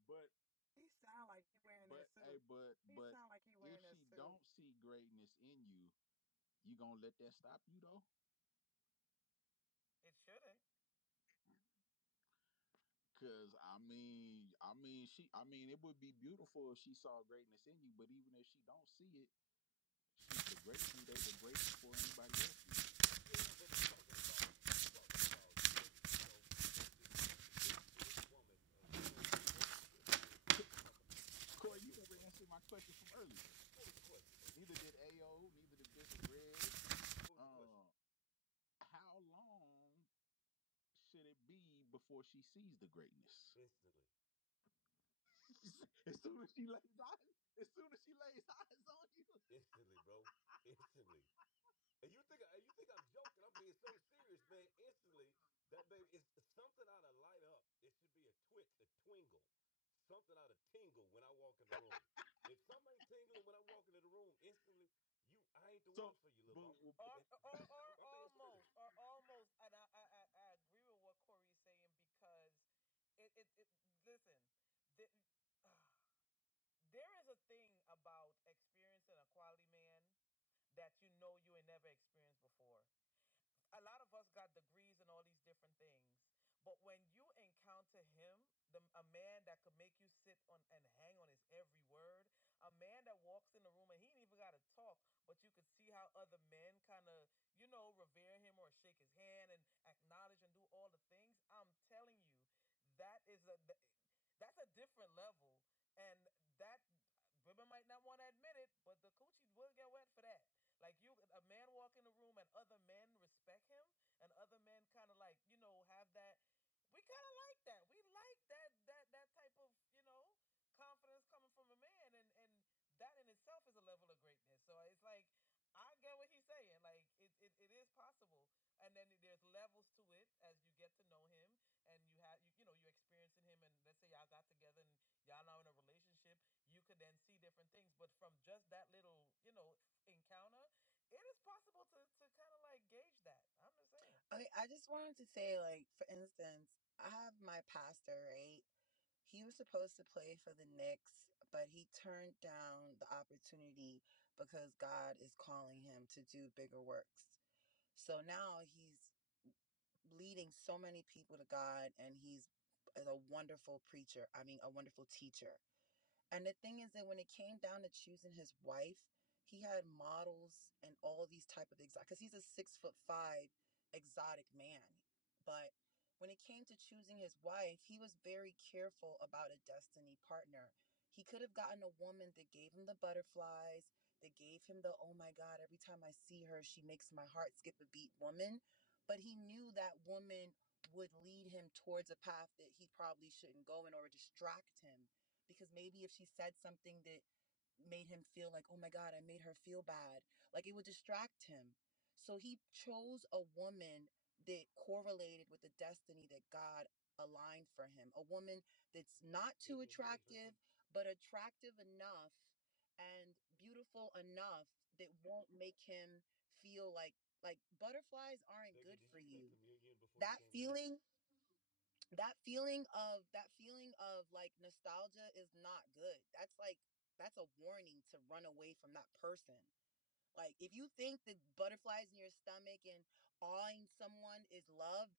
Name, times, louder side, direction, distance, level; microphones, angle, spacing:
voice 1, 0.8-2.4 2.9-4.3, right 2 dB, 15° right, 1.7 m, -67 dB
voice 2, 1.8-3.1 3.6-5.9 6.6-8.0 11.5-11.6 13.1-19.3 20.2-22.8 30.5-30.7 31.6-33.6 34.6-36.7 37.4-37.9 38.8-40.1 40.9-43.6 45.3-49.4 50.5-50.6 61.7-62.5 66.0-66.1 66.5-66.9 67.5-67.7, left 4 dB, 90° left, 0.9 m, -59 dB
voice 3, 10.0-10.6 67.0-72.6 73.2-74.5 74.9-75.2 75.6-76.1 76.8-80.1 80.7-82.9 83.2-83.4 83.7-103.9 104.4-105.6 106.0-107.0 107.3-116.5 116.9-120.4 120.7-122.6 122.9-128.5 128.8-144.2, left 1 dB, 10° left, 5.1 m, -68 dB
sound 1, 20.2-28.3 28.8-32.4 32.7-35.1 35.8-37.3, right 13 dB, 60° right, 0.4 m, -45 dB
voice 4, 23.2-31.0 31.5-32.4 33.8-34.5 37.3-37.7 43.5-44.1 49.5-50.3 50.6-51.3 52.0-55.4 55.7-59.4 60.0-62.0 62.5-64.9 65.2-66.8 67.1-67.2 67.8-68.6 209.7-210.4 218.7-220.7, left 2 dB, 45° left, 3.9 m, -69 dB
voice 5, 144.0-146.7 147.0-148.6 149.3-151.3 151.5-157.0 158.0-159.0 159.4-159.5 160.0-162.5 162.9-165.6 166.3-169.0 169.5-173.5 173.9-175.0 175.5-175.7 176.2-180.7 181.1-183.8 184.2-188.6 189.1-190.5 190.8-195.1 195.5-197.2 197.8-201.7 202.2-204.1 204.4-206.9 207.2-210.5 210.9-212.3 213.0-214.6 215.0-216.2 216.5-217.1 217.4-219.5 220.2-221.0 222.1-226.8 227.2-229.6 230.3-235.1, right 3 dB, 40° right, 1.7 m, -53 dB
head